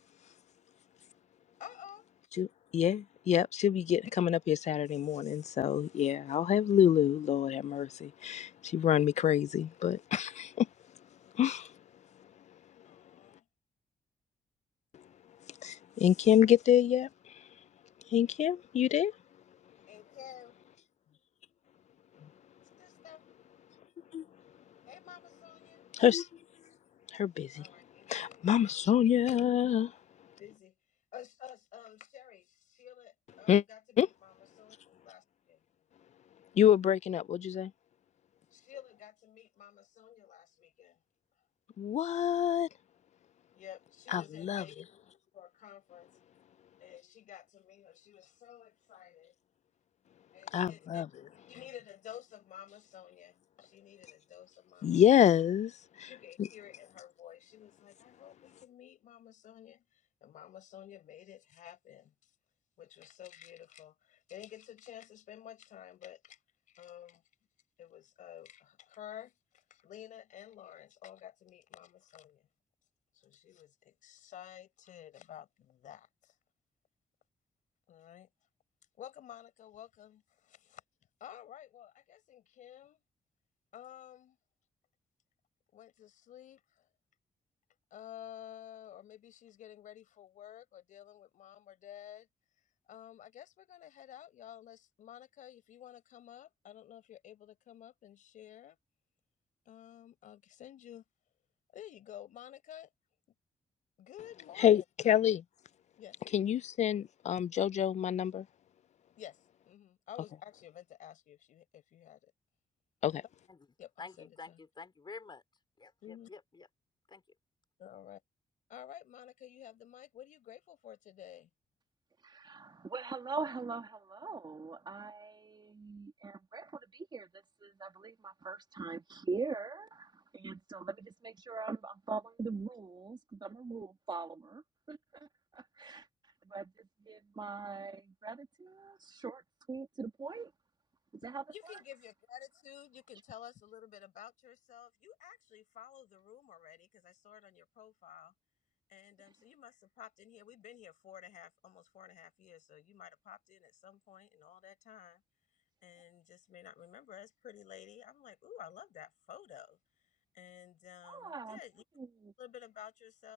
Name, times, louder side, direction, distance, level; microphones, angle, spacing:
voice 1, 1.6-2.1 12.8-13.5 19.9-20.6 21.1-21.2 22.8-23.2 24.9-25.8 27.5-28.6 29.3-29.4 30.4-30.7 31.1-34.8 35.0-35.6 38.5-41.0 43.5-44.8 45.3-46.2 46.8-49.4 50.3-51.0 51.5-55.2 56.1-62.3 62.8-66.4 66.7-67.2 67.8-72.5 73.1-76.4 77.9-78.3 79.0-80.8 81.2-83.0 83.7-84.4 85.7-86.9 87.9-92.3 92.9-98.8 99.7-101.0 101.7-102.9 104.0-104.8 106.0-106.2 109.2-112.3 113.8-114.6 116.0-116.3 117.8-118.2 118.7-121.5 141.5-148.3 148.9-155.2 155.8-159.8 160.3-161.8 162.4-163.3, left 11 dB, 90° left, 5.3 m, -52 dB
voice 2, 2.7-10.7 11.3-11.7 15.6-17.1 18.1-19.1 24.1-24.2 25.9-26.3 27.1-27.7 28.1-29.9 33.5-33.6 34.0-34.1 36.6-37.7 41.8-42.7 44.1-44.6 50.5-51.1 54.8-55.7 56.0-56.1 104.6-105.4 106.3-108.4 113.0-113.2, left 10 dB, 65° left, 0.5 m, -27 dB
voice 3, 114.0-115.4 115.8-115.9 116.3-116.7 117.1-117.2, left 4 dB, 35° left, 4.6 m, -48 dB
voice 4, 122.2-136.1 136.4-140.5 141.1-141.8 161.0-161.6 162.0-162.3, right 4 dB, 35° right, 2.4 m, -42 dB
cardioid pair, 80°, 13 cm